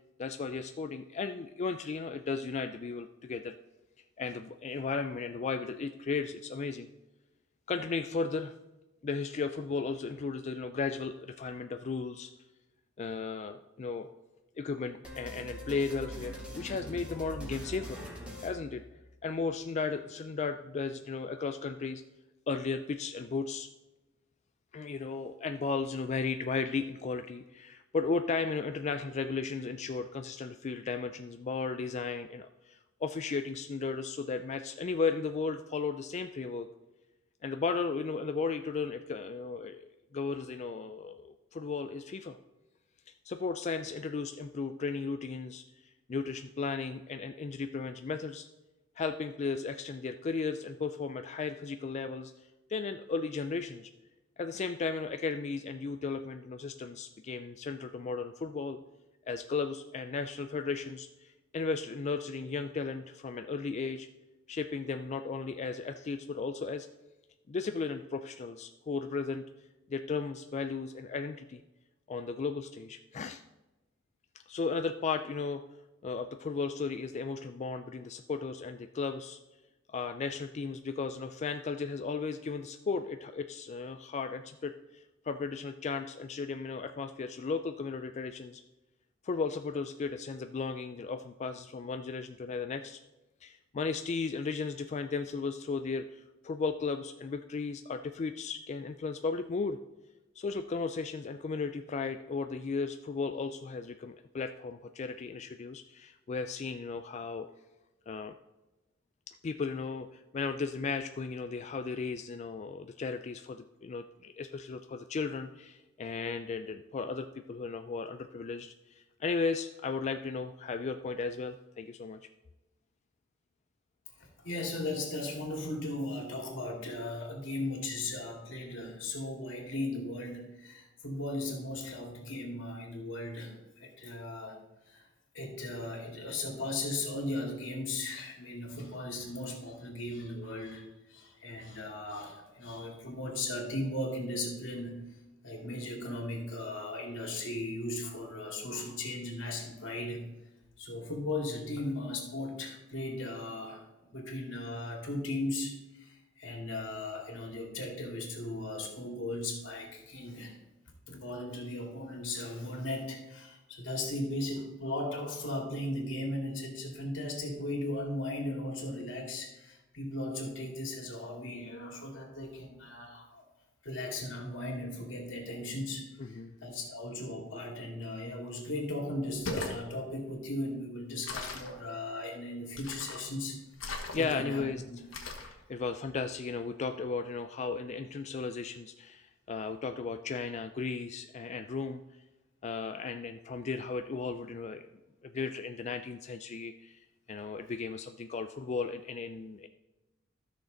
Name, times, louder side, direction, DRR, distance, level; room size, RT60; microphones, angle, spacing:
voice 1, 0.2-3.5 4.2-6.9 7.7-8.5 9.0-12.3 13.0-14.1 14.6-18.1 18.4-18.8 19.2-22.0 22.5-23.7 24.7-36.7 37.4-39.9 40.1-42.4 43.1-48.5 49.0-53.9 54.4-58.8 59.3-64.1 64.5-66.9 67.5-69.5 69.9-71.6 72.1-73.4 74.5-75.6 76.0-79.4 79.9-88.6 89.2-93.0 93.4-99.8 100.4-107.5 108.1-108.4 109.3-122.2 176.2-176.6 184.1-184.8 185.4-192.0 192.6-194.9 195.2-199.7, left 4 dB, 35° left, 8 dB, 0.3 m, -35 dB
sound 1, 15.0-19.4, equal, 5° right, 1.7 m, -43 dB
voice 2, 124.2-134.6 134.9-135.1 135.3-144.9 145.4-150.2 150.8-153.8 154.1-160.6 161.1-173.4 173.8-183.6 184.1-184.6 184.9-185.0, left 2 dB, 70° left, 1 dB, 2.4 m, -37 dB
sound 2, 179.3-179.8 181.3-181.7 182.8-183.3 183.8-184.5 185.1-185.5, left 3 dB, 85° left, 1.5 m, -38 dB
13.0 x 6.4 x 3.9 m, 1.1 s
head